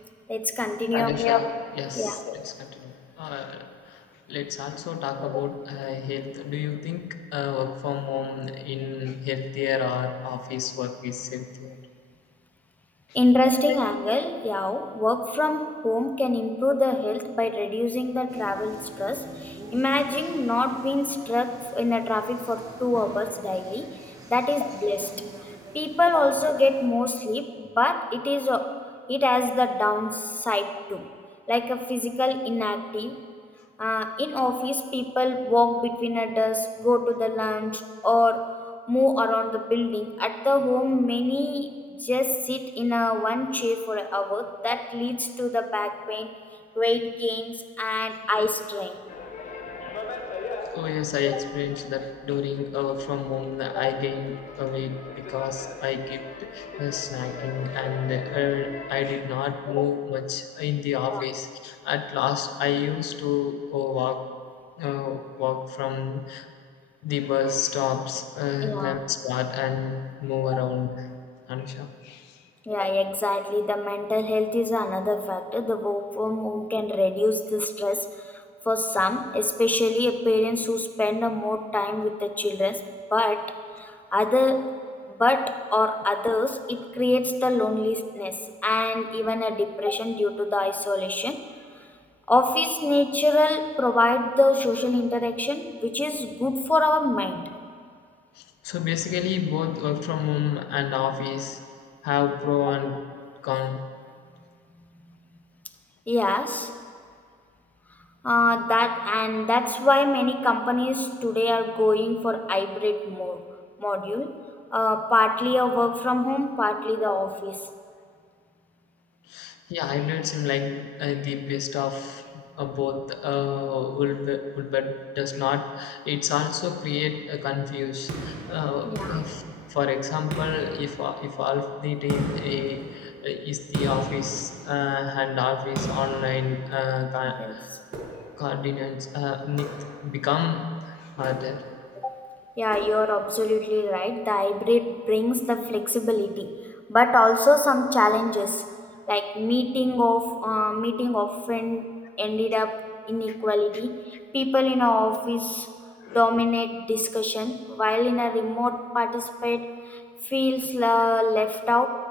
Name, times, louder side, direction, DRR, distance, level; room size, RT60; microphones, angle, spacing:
voice 1, 0.3-1.1 1.9-2.2 13.1-25.1 25.7-28.8 29.1-31.1 31.5-33.2 33.8-38.6 38.9-46.3 46.8-49.0 61.1-61.2 68.6-69.0 72.7-78.1 78.7-82.8 83.1-84.8 85.1-91.4 92.3-97.4 106.1-106.7 108.2-113.4 113.8-114.4 114.7-117.6 128.8-129.2 137.4-137.6 142.0-142.2 142.6-146.6 146.9-148.6 149.1-151.9 152.2-155.7 156.1-160.0 160.3-161.9, left 2 dB, 10° left, 9 dB, 0.5 m, -24 dB
voice 2, 0.9-11.8 13.6-13.8 24.6-24.7 26.2-26.3 50.6-64.2 64.8-66.5 67.0-71.1 71.5-72.3 98.4-101.6 102.0-103.0 103.4-103.9 117.1-117.3 119.3-129.4 129.7-137.7 138.4-139.7 140.0-141.7 153.3-153.4 156.0-156.2, left 10 dB, 90° left, 10 dB, 0.6 m, -28 dB
sound 1, 18.3-26.9, right 1 dB, 20° right, 1.4 m, -44 dB
sound 2, 49.1-59.1, left 4 dB, 45° left, 1.0 m, -39 dB
sound 3, 128.1-129.9 130.3-131.5 132.1-135.1 135.7-137.2 137.9-138.6 139.6-140.3 141.1-141.9 142.7-143.4, right 2 dB, 55° right, 2.0 m, -35 dB
13.0 x 9.1 x 3.2 m, 2.1 s
cardioid pair, 110°, 17 cm